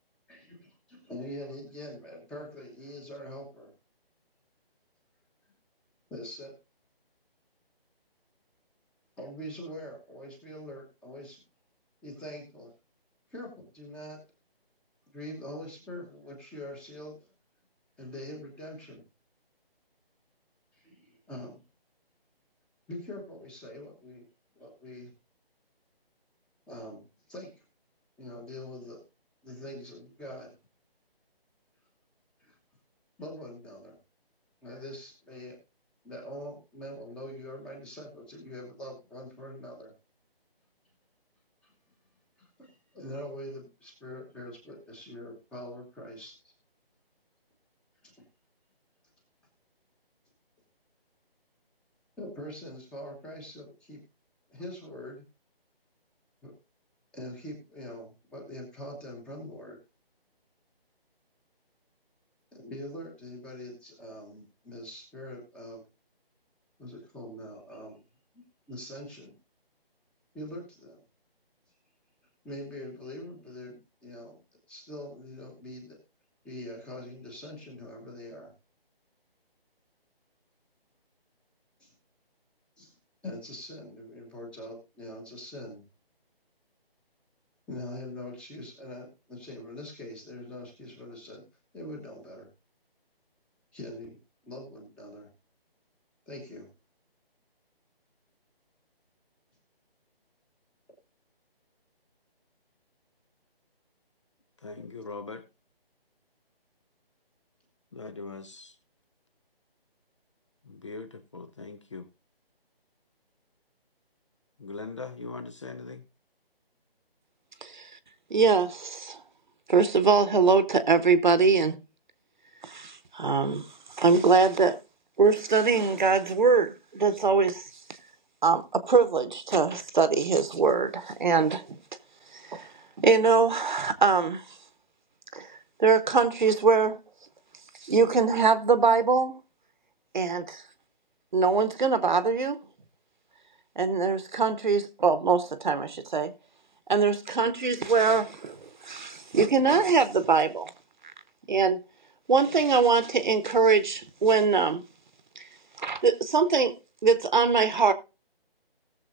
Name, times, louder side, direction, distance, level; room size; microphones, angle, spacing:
voice 1, 0.3-3.7 6.1-6.5 9.2-11.4 12.0-12.7 13.3-14.2 15.1-17.3 18.0-19.0 20.7-21.6 22.9-24.3 24.5-25.1 26.7-27.5 28.2-29.0 29.4-30.5 32.4-32.6 33.2-34.0 34.6-35.6 36.0-39.9 41.6-41.7 42.4-46.5 48.0-48.3 52.2-54.0 54.5-55.2 56.4-56.5 57.1-59.8 62.5-65.8 66.8-68.0 68.7-69.3 70.3-71.0 72.4-74.4 74.7-76.0 76.4-78.5 81.8-81.9 82.8-83.0 83.2-85.8 87.7-91.4 91.7-92.5 93.7-94.2 94.4-95.3 96.3-96.7, left 1 dB, 5° left, 1.1 m, -43 dB
voice 2, 104.6-105.4 107.9-108.7 110.6-112.1 114.6-116.0, left 3 dB, 30° left, 0.7 m, -40 dB
voice 3, 118.3-119.2 119.7-121.8 122.6-123.7 124.0-124.8 125.2-127.6 128.4-131.8 132.3-132.7 133.0-134.4 135.3-135.5 135.8-137.0 137.8-139.4 140.1-140.6 141.3-142.6 143.8-146.3 146.9-148.6 148.8-150.7 151.5-151.8 152.3-154.8 155.4-155.5 155.8-156.7 157.0-157.9, right 4 dB, 50° right, 1.1 m, -23 dB
18.5 x 7.3 x 2.6 m
figure-of-eight pair, 160°, 30 cm